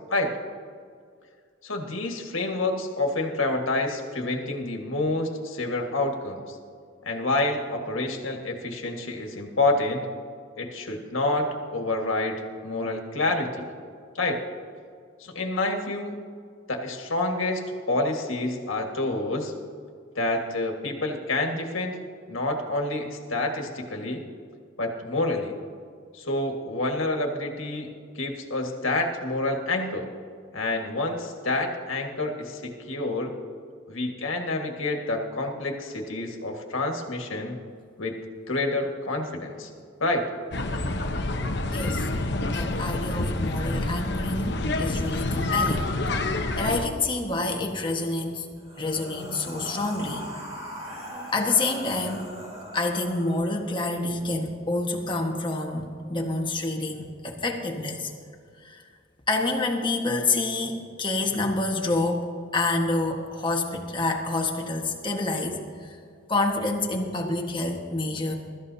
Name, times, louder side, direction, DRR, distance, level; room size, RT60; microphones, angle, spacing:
voice 1, 1.6-6.6 7.0-10.1 10.6-13.7 14.2-14.4 15.2-16.2 16.7-17.6 17.9-19.5 20.2-22.0 22.3-24.2 24.8-25.5 26.1-27.9 28.2-30.1 30.5-33.3 33.9-37.6 38.0-39.7 40.0-40.3, left 2 dB, 80° left, 2 dB, 1.7 m, -28 dB
sound 1, 40.5-46.9, left 2 dB, 55° left, 1.0 m, -27 dB
voice 2, 41.7-42.1 42.5-45.9 46.6-48.5 48.8-50.2 51.3-52.3 52.7-58.1 58.6-58.8 59.3-66.0 66.3-68.3, left 2 dB, 25° left, 1 dB, 1.5 m, -28 dB
sound 2, 48.6-53.8, equal, 30° right, 3.7 m, -40 dB
22.5 x 13.5 x 2.8 m, 2.2 s
head